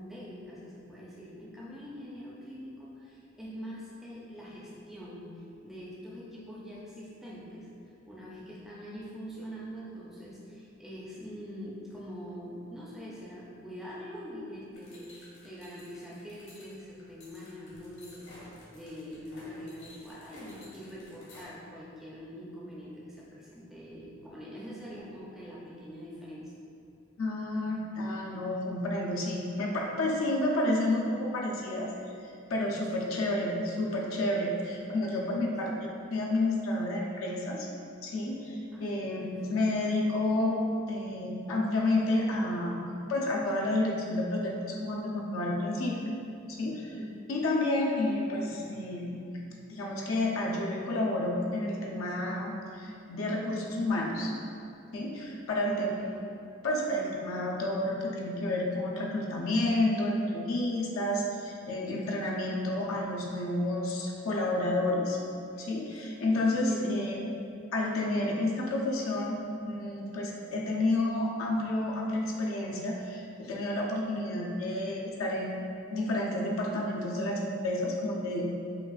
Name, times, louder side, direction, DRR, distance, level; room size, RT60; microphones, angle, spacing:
voice 1, 0.0-7.7 8.1-26.5 32.9-33.1 35.7-35.8 38.7-39.6 47.0-47.3 55.7-56.3 66.7-67.2, equal, ahead, -7 dB, 0.4 m, -44 dB
sound 1, 14.8-21.5, left 1 dB, 60° left, 0.9 m, -53 dB
voice 2, 27.2-31.9 32.5-35.7 36.1-37.7 38.0-46.2 46.5-47.0 47.3-49.3 49.6-54.4 54.9-55.9 56.6-65.2 65.6-67.2 67.7-69.4 69.7-75.6 75.9-78.6, left 1 dB, 80° left, -2 dB, 0.5 m, -30 dB
5.2 x 2.3 x 2.3 m, 2.7 s
head